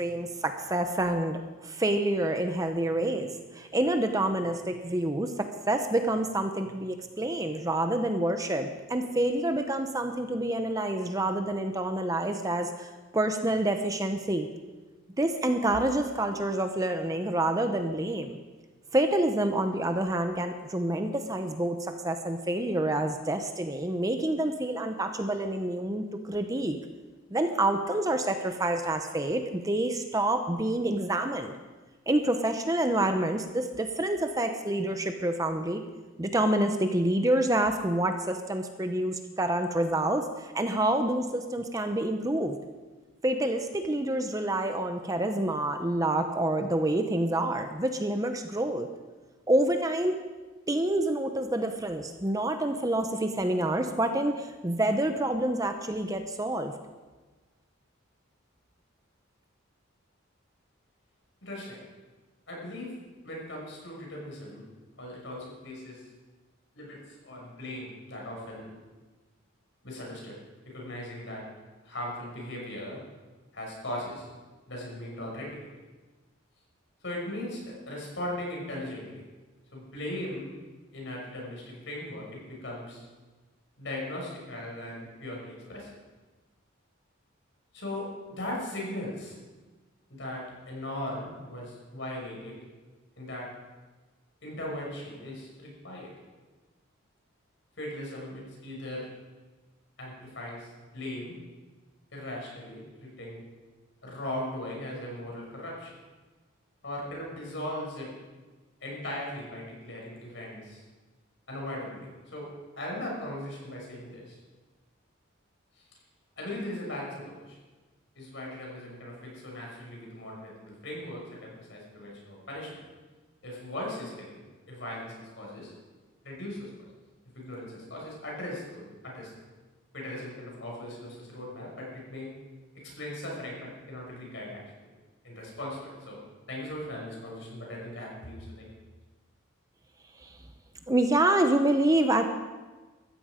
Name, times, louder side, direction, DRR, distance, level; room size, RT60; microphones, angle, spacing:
voice 1, 0.0-14.5 15.2-18.4 18.9-26.8 27.3-31.5 32.1-35.8 36.2-42.6 43.2-48.9 49.5-50.2 50.7-56.7 140.2-140.3 140.9-142.3, right 1 dB, 15° right, 7 dB, 0.7 m, -27 dB
voice 2, 61.4-61.8 62.5-62.9 63.2-64.7 65.0-66.1 66.7-68.7 69.8-70.4 70.7-71.4 71.8-73.0 73.5-74.3 74.7-75.7 77.0-79.2 79.7-80.5 80.9-83.0 83.8-85.9 87.7-89.4 90.1-92.6 93.2-93.5 94.4-96.1 97.8-99.1 100.0-101.4 102.1-103.4 104.0-105.9 106.8-108.1 108.8-110.8 111.5-114.4 115.8-115.9 116.4-117.6 118.2-122.8 123.4-124.4 124.7-125.7 126.2-126.7 127.3-129.3 129.9-132.3 133.0-134.9 135.2-136.2 136.5-138.7, left 1 dB, 60° left, -2 dB, 6.0 m, -38 dB
16.5 x 14.0 x 5.1 m, 1.3 s
head